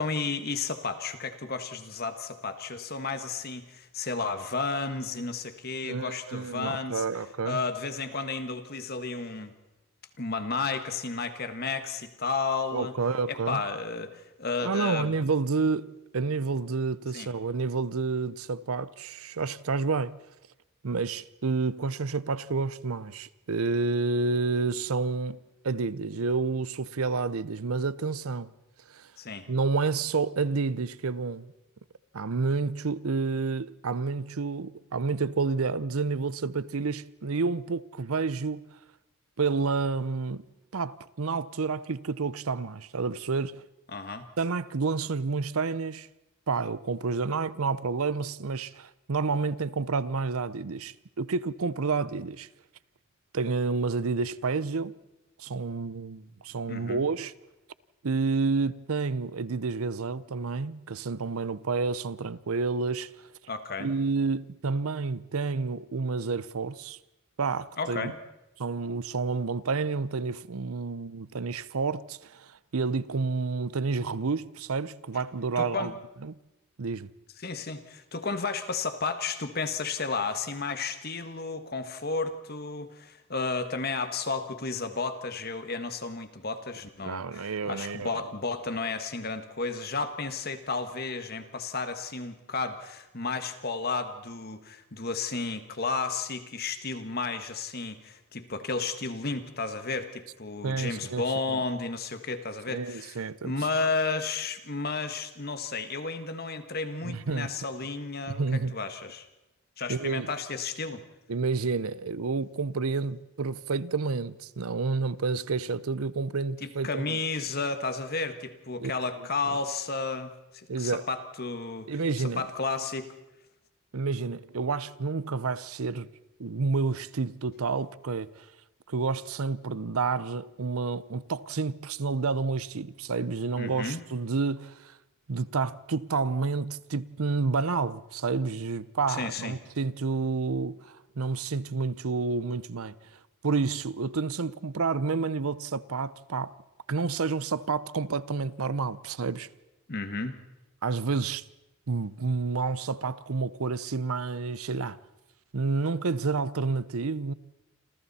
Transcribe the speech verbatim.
E, e sapatos, o que é que tu gostas de usar de sapatos? Eu sou mais assim, sei lá, Vans e não sei o quê, eu gosto de Vans, okay, okay. Uh, de vez em quando ainda utilizo ali um, uma Nike, assim, Nike Air Max e tal. Ok, ok. Epá, uh, Ah, não, a uh, nível de, a nível de, sim. atenção, a nível de, de sapatos, acho que estás bem. Mas eh, quais são os sapatos que eu gosto mais? Eh, são Adidas. Eu sou fiel a Adidas, mas atenção, Sim. não é só Adidas que é bom. Há muito, eh, há muito, há muita qualidade a nível de sapatilhas e eu um pouco que vejo pela, hum, pá, porque na altura aquilo que eu estou a gostar mais, estás a perceber? Aham. A Nike lança uns bons ténis, pá, eu compro os da Nike, não há problema, se- mas normalmente tenho comprado mais da Adidas. O que é que eu compro da Adidas? Tenho umas Adidas Special, que são, que são Uhum. boas. Eh, tenho Adidas Gazelle também, que assentam bem no pé, são tranquilas. Ok. E também tenho umas Air Force, pá, que Ok. tenho, são, são um bom tênis, um tênis, um tênis forte e ali com um tênis robusto, percebes? Que vai-te Tu durar quando, algum tempo. Diz-me. sim, sim. Tu quando vais para sapatos, tu pensas, sei lá, assim mais estilo, conforto. Uh, também há pessoal que utiliza botas. Eu, eu não sou muito de botas, não. Não, nem eu, Acho que nem eu. bot- bota não é assim grande coisa. Já pensei talvez em passar assim um bocado mais para o lado do, do assim clássico e estilo mais assim, tipo aquele estilo limpo, estás a ver? Tipo Sim, James sim, sim. Bond e não sei o quê, estás a ver? Sim, sim, estou a perceber. Mas, mas não sei, eu ainda não entrei muito nessa linha. O que é que tu achas? Já Ima- experimentaste esse estilo? Imagina, eu compreendo perfeitamente. Não, não penso que é só tu que eu compreendo Tipo perfeitamente. camisa, estás a ver? Tipo aquela calça, Exato. sapato, Imagina, sapato clássico. imagina, eu acho que nunca vai ser o meu estilo total, porque, porque eu gosto sempre de dar uma, um toquezinho de personalidade ao meu estilo, percebes? Eu não gosto Uhum. de, de estar totalmente tipo banal, percebes? Sim, Pá, não sim. me sinto, não me sinto muito, muito bem. Por isso, eu tento sempre comprar, mesmo a nível de sapato, pá, que não seja um sapato completamente normal, percebes? Uhum. Às vezes hum, hum, há um sapato com uma cor assim mais, sei lá, não quer dizer alternativo,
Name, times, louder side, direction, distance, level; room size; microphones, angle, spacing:
voice 1, 0.0-7.0 7.4-9.5 10.2-12.9 13.3-15.1 17.1-17.3 29.2-29.5 43.9-44.3 56.7-57.0 63.5-63.9 67.8-68.2 75.5-76.0 77.4-109.2 109.8-111.0 116.6-121.9 122.2-123.1 133.6-134.0 139.1-139.6 149.9-150.4, left 4 dB, 45° left, 1.5 m, -32 dB
voice 2, 5.8-7.6 12.7-13.6 14.6-20.1 20.8-25.4 25.6-28.5 28.9-29.1 29.5-31.5 32.1-38.6 39.4-40.5 40.7-43.6 44.4-46.1 46.5-52.5 53.3-55.0 55.4-57.3 58.0-63.1 63.8-67.0 67.4-68.1 68.6-75.9 76.2-76.3 76.8-77.1 87.0-88.1 100.6-101.2 101.5-101.6 102.7-103.5 107.0-107.5 108.3-108.7 109.9-110.3 111.3-117.2 118.8-118.9 119.2-119.3 120.7-121.0 121.9-122.4 123.9-126.1 126.4-128.4 128.9-134.9 135.3-142.9 143.4-146.5 146.9-149.5 150.8-151.4 151.9-155.0 155.5-157.3, right 4 dB, 80° right, 0.7 m, -29 dB
28.0 x 27.0 x 4.2 m
head